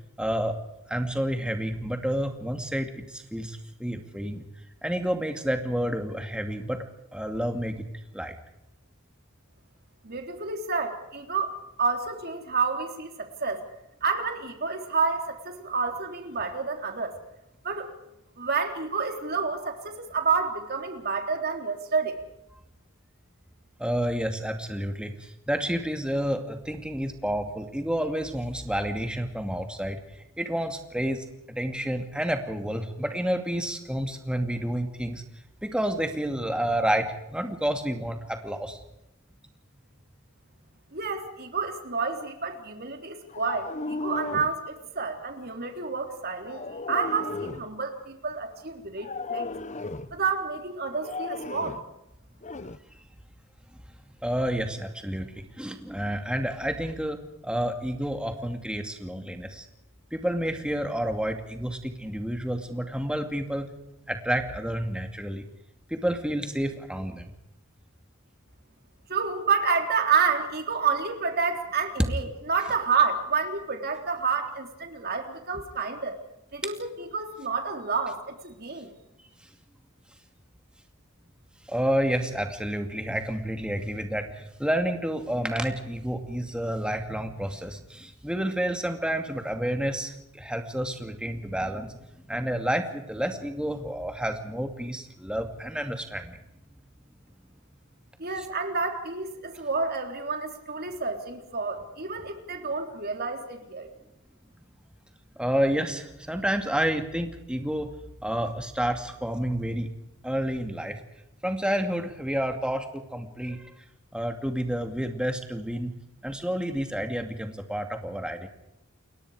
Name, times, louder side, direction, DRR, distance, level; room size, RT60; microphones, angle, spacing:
voice 1, 0.2-0.6 0.9-4.4 4.8-6.8 7.1-7.9 8.1-8.3 23.8-30.0 30.4-35.2 35.6-38.8 54.2-59.7 60.1-63.7 64.1-65.4 65.9-67.3 81.7-92.0 92.3-96.4 105.4-107.9 108.2-109.9 110.2-111.0 111.4-113.6 114.1-115.9 116.2-118.5, equal, 5° right, 5 dB, 2.4 m, -29 dB
voice 2, 10.0-13.7 14.0-17.2 17.6-17.9 18.4-22.2 40.9-49.5 50.1-51.8 69.1-76.2 76.5-78.9 98.2-103.9, right 5 dB, 45° right, 5 dB, 3.6 m, -29 dB
sound 1, 43.3-44.6 46.5-47.7 49.0-50.1 51.0-51.9 52.4-52.8, left 3 dB, 30° left, 0.9 m, -34 dB
29.5 x 22.0 x 5.0 m, 0.86 s
head